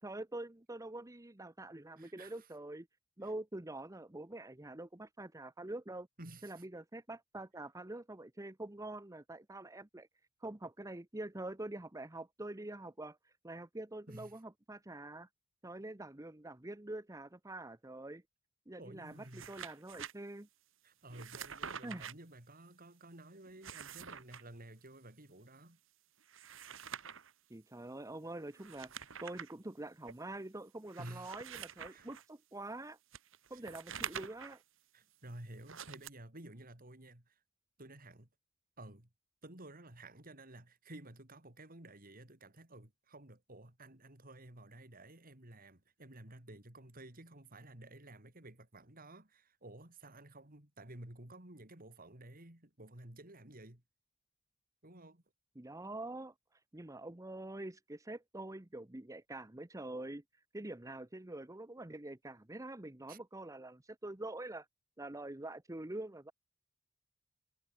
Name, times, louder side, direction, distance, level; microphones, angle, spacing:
voice 1, 0.0-2.9 3.2-6.1 6.4-10.1 10.4-15.3 15.6-18.2 18.7-20.5 21.8-22.1 27.5-33.0 33.5-34.6 55.6-64.7 65.0-66.3, right 2 dB, 15° right, 0.9 m, -45 dB
voice 2, 2.0-2.5 3.2-3.3 6.2-6.6 14.1-14.4 18.8-19.6 20.8-25.8 31.0-31.3 31.9-32.1 33.5-33.6 34.0-34.2 34.9-37.4 37.8-38.3 38.8-39.1 39.4-53.8 54.8-55.2 63.1-63.2, right 1 dB, 45° right, 3.8 m, -53 dB
sound 1, 19.1-20.1 21.1-22.1 23.4-24.4 26.2-27.3 28.5-29.5 30.1-30.2 30.9-32.2 33.1-34.6 35.6-36.1, right 8 dB, 65° right, 2.7 m, -46 dB
head